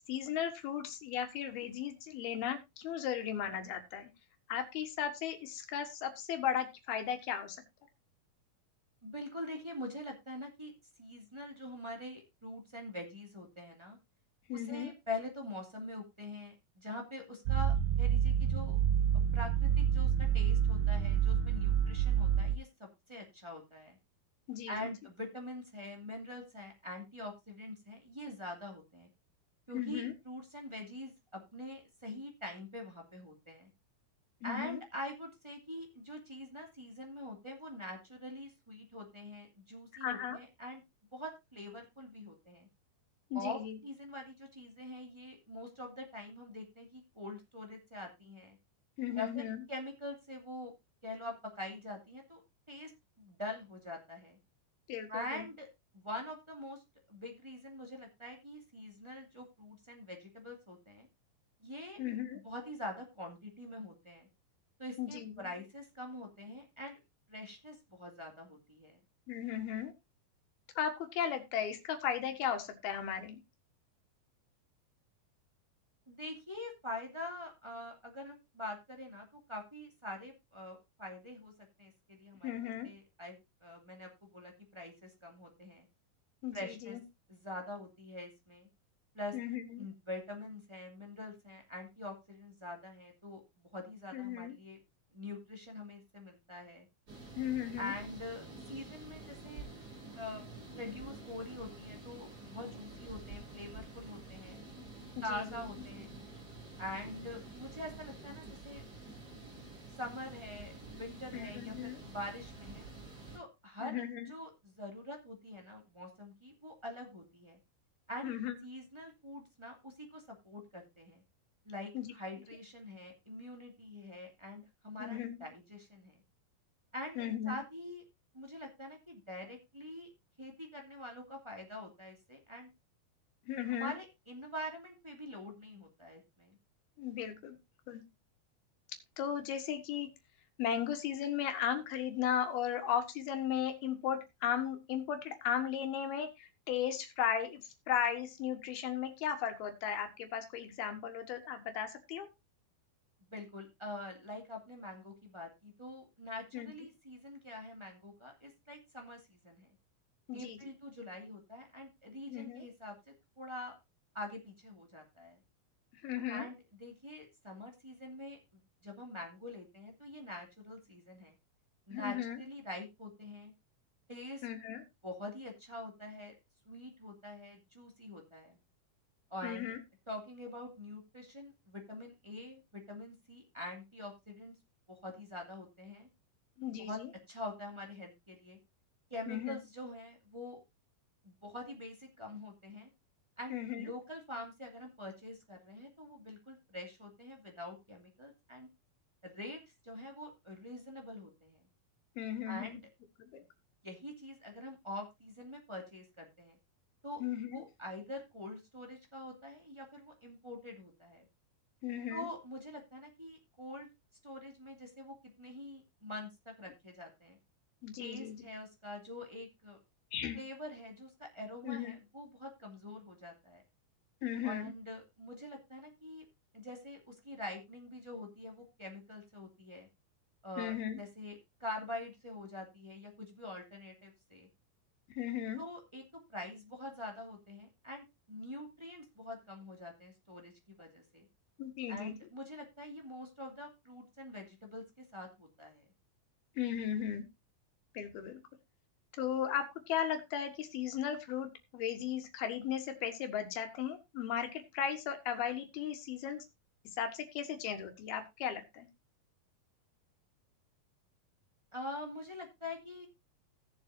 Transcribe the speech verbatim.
Seasonal fruits या फिर veggies लेना क्यों ज़रूरी माना जाता है? आपके हिसाब से इसका सबसे बड़ा फ़ायदा क्या हो सकता है? बिल्कुल, देखिए मुझे लगता है ना कि सीज़नल जो हमारे फ्रूट्स एंड वेजीज़ होते हैं ना, हुँ, हुँ। उसे पहले तो मौसम में उगते हैं, जहाँ पे उसका कह लीजिए कि जो अ, प्राकृतिक जो उसका टेस्ट होता है, जो उसमें न्यूट्रिशन होता है, ये सबसे अच्छा होता है। जी, जी, एंड जी। विटामिन्स है, मिनरल्स हैं, एंटीऑक्सीडेंट्स हैं, ये ज़्यादा होते हैं, हुँ, क्योंकि हुँ। फ्रूट्स एंड वेजीज़ अपने सही टाइम पे वहाँ पे होते हैं। हुँ, and hmm. I would say कि जो चीज़ ना सीज़न में होते हैं वो नेचुरली स्वीट होते हैं, जूसी हाँ, होते हाँ। हैं एंड बहुत फ्लेवरफुल भी होते हैं। जी, ऑफ जी। सीज़न वाली जो चीज़ें हैं ये मोस्ट ऑफ द टाइम हम देखते हैं कि कोल्ड स्टोरेज से आती हैं हुँ, या हुँ, फिर हुँ। केमिकल से वो कह लो आप पकाई जाती हैं, तो टेस्ट डल हो जाता है। बिल्कुल, बिल्कुल। And one of the most big reason मुझे लगता है कि सीज़नल जो फ्रूट्स एंड वेजिटेबल्स होते हैं, ये हुँ, हुँ। बहुत ही ज़्यादा क्वांटिटी में होते हैं। तो इसके जी, जी। प्राइसेस कम होते हैं एंड फ्रेशनेस बहुत ज़्यादा होती है। हुँ, हुँ, हुँ। तो आपको क्या लगता है इसका फ़ायदा क्या हो सकता है हमारे लिए? देखिए फ़ायदा अ, अगर हम बात करें ना तो काफ़ी सारे अ, फ़ायदे हो सकते हैं इसके लिए हुँ, हमारे, हुँ। जैसे आई अ, मैंने आपको बोला कि प्राइसेस कम होते हैं, जी, जी। फ्रेशनेस ज़्यादा होती है इसमें, प्लस हुँ, हुँ। उम, विटामिन्स हैं, मिनरल्स हैं, एंटीऑक्सीडेंट्स ज़्यादा हैं, तो बहुत ही हुँ, ज़्यादा हमारे हुँ। लिए न्यूट्रिशन हमें इससे मिलता है। हुँ, हुँ, हुँ। एंड सीज़न में जैसे अ, प्रोड्यूस हो रही होती है तो बहुत जूसी होते हैं, फ्लेवरफुल होते हैं, जी, ताज़ा जी। होते हैं। एंड मुझे ऐसा लगता है ना जैसे समर है, विंटर हुँ, है हुँ, या फिर हुँ। बारिश में है, तो हुँ, हर हुँ, हुँ। जो ज़रूरत होती है ना मौसम की वो अलग होती है and hmm, hmm. Seasonal foods ना उसी को सपोर्ट करते हैं। लाइक जी, जी। हाइड्रेशन है, इम्यूनिटी है एंड हुँ, हमारा हुँ। डाइजेशन है। एंड हुँ, साथ हुँ। ही मुझे लगता है ना कि डायरेक्टली खेती करने वालों का फ़ायदा होता है इससे एंड हुँ, हमारे हुँ। एनवायरनमेंट पे भी लोड नहीं होता है इसमें। बिल्कुल, बिल्कुल। तो जैसे कि मैंगो सीज़न में आम खरीदना और ऑफ सीज़न में इम्पोर्ट आम इम्पोर्टेड आम लेने में टेस्ट, फ्राइ प्राइस, न्यूट्रिशन में क्या फ़र्क होता है? आपके पास कोई एग्ज़ाम्पल हो तो आप बता सकती हो? बिल्कुल अ, लाइक आपने मैंगो की बात की तो हुँ, नेचुरली जी। सीज़न क्या है मैंगो का, इट्स लाइक समर सीज़न है। जी, अप्रैल जी। टू जुलाई होता है एंड हुँ, रीजन के हुँ। हिसाब से थोड़ा आगे-पीछे हो जाता है। हुँ, हुँ। एंड देखिए समर सीज़न में जब हम मैंगो लेते हैं तो ये नेचुरल सीज़न है। हुँ, हुँ। नेचुरली राइप होते हैं, टेस्ट हुँ, हुँ। बहुत ही अच्छा होता है, स्वीट होता है, जूसी होता है। हुँ, and hmm. Talking about nutrition, vitamin A, vitamin C, antioxidants बहुत ही ज़्यादा होते हैं, जी, बहुत जी। अच्छा होता है हमारे हेल्थ के लिए। हुँ, हुँ। केमिकल्स जो हैं वो बहुत ही बेसिक कम होते हैं and hmm, hmm. Local farm से अगर हम परचेज़ कर रहे हैं तो वो बिल्कुल फ्रेश होते हैं विदाउट केमिकल्स एंड रेट्स जो हैं वो रीज़नेबल होते हैं। हुँ, हुँ, हुँ। एंड बिल्कुल, बिल्कुल। यही चीज़ अगर हम ऑफ सीज़न में परचेज़ करते हैं, तो हुँ, हुँ। वो आइदर कोल्ड स्टोरेज का होता है या फिर वो इम्पोर्टेड होता है। हुँ, हुँ। तो मुझे लगता है ना कि कोल्ड स्टोरेज में जैसे वो कितने ही मंथ्स तक रखे जाते हैं। जी, जी, टेस्ट जी। है उसका जो एक फ्लेवर है, जो उसका हुँ, एरोमा है, हुँ। वो बहुत कमज़ोर हो जाता है। हुँ, हुँ। एंड मुझे लगता है ना कि जैसे उसकी राइपनिंग भी जो होती है वो केमिकल से होती है। हुँ, अ, हुँ। जैसे कार्बाइड से हो जाती है या कुछ भी अल्टरनेटिव से। हुँ, हुँ। तो एक तो प्राइस बहुत ज़्यादा होते हैं एंड न्यूट्रिएंट्स बहुत कम हो जाते हैं स्टोरेज की वजह से। जी, जी, एंड जी। मुझे लगता है ये most of the fruits and vegetables के साथ होता है। हुँ, हुँ, हुँ। बिल्कुल, बिल्कुल। तो आपको क्या लगता है कि सीज़नल फ्रूट, वेजीज़ खरीदने से पैसे बच जाते हैं? मार्केट प्राइस और अवेलेबिलिटी सीज़न्स हिसाब से कैसे चेंज होती है? आपको क्या लगता है? अ, मुझे लगता है कि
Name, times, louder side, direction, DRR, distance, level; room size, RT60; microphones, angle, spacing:
voice 1, 0.1-4.1 4.5-7.6 14.5-14.9 24.5-24.8 29.7-30.1 34.4-34.8 40.0-40.4 43.3-43.8 49.0-49.6 54.9-55.4 62.0-62.4 65.0-65.5 69.3-69.9 70.8-73.4 82.4-82.9 86.4-87.0 89.3-89.8 94.1-94.6 97.4-97.9 105.2-105.6 111.3-112.0 113.8-114.3 118.2-118.6 121.9-122.1 125.0-125.4 127.2-127.6 133.5-133.9 137.0-137.6 137.9-138.0 139.2-140.1 140.6-152.3 156.5-156.7 160.3-160.6 162.3-162.6 166.0-166.5 171.9-172.4 174.4-174.8 179.4-179.8 186.6-187.1 189.3-189.6 193.5-193.8 202.2-202.8 203.2-203.4 207.2-207.6 211.8-212.3 217.8-218.5 220.1-220.4 221.6-221.9 224.2-224.7 230.6-231.0 235.1-235.6 241.6-242.1 246.6-247.3 247.9-248.4 249.2-256.4 256.9-258.9, left 9 dB, 85° left, 7 dB, 3.4 m, -36 dB
voice 2, 9.0-10.7 11.0-14.0 14.5-18.8 19.3-24.0 24.7-29.1 29.7-33.7 34.4-40.8 41.1-42.7 43.3-48.6 49.2-50.7 51.0-52.4 52.7-52.9 53.2-54.4 55.1-55.7 55.9-56.8 57.1-61.1 61.6-62.0 62.3-64.3 64.8-67.0 67.3-69.0 76.1-81.5 81.8-82.5 82.8-85.9 86.5-87.0 87.3-88.7 89.1-89.4 89.8-94.8 95.1-96.9 97.8-99.7 100.1-100.4 100.7-104.6 105.2-106.1 106.8-108.8 109.9-112.9 113.3-117.6 118.1-118.3 118.6-121.2 121.6-126.2 126.9-128.0 128.3-130.1 130.4-132.7 133.6-136.6 153.3-159.7 160.3-163.0 163.4-163.8 164.1-165.4 166.3-171.3 171.9-173.5 174.1-174.5 175.0-176.3 176.7-178.6 179.3-179.8 180.1-184.5 184.9-186.1 186.8-187.0 187.3-188.6 189.1-190.6 191.2-192.9 193.4-198.7 199.2-201.6 202.5-202.9 203.8-206.6 207.0-207.2 207.5-211.3 212.1-213.9 214.2-217.4 218.0-219.8 220.3-223.6 224.4-226.2 226.5-229.9 230.4-234.5 235.6-236.0 236.3-241.3 241.9-245.9 261.7-263.1, left 1 dB, 10° right, 0 dB, 1.7 m, -45 dB
sound 1, 17.5-22.6, right 9 dB, 85° right, 2.6 m, -28 dB
sound 2, 97.1-113.4, right 2 dB, 25° right, 3.7 m, -49 dB
17.5 x 7.2 x 2.7 m, 0.23 s
omnidirectional pair, 4.3 m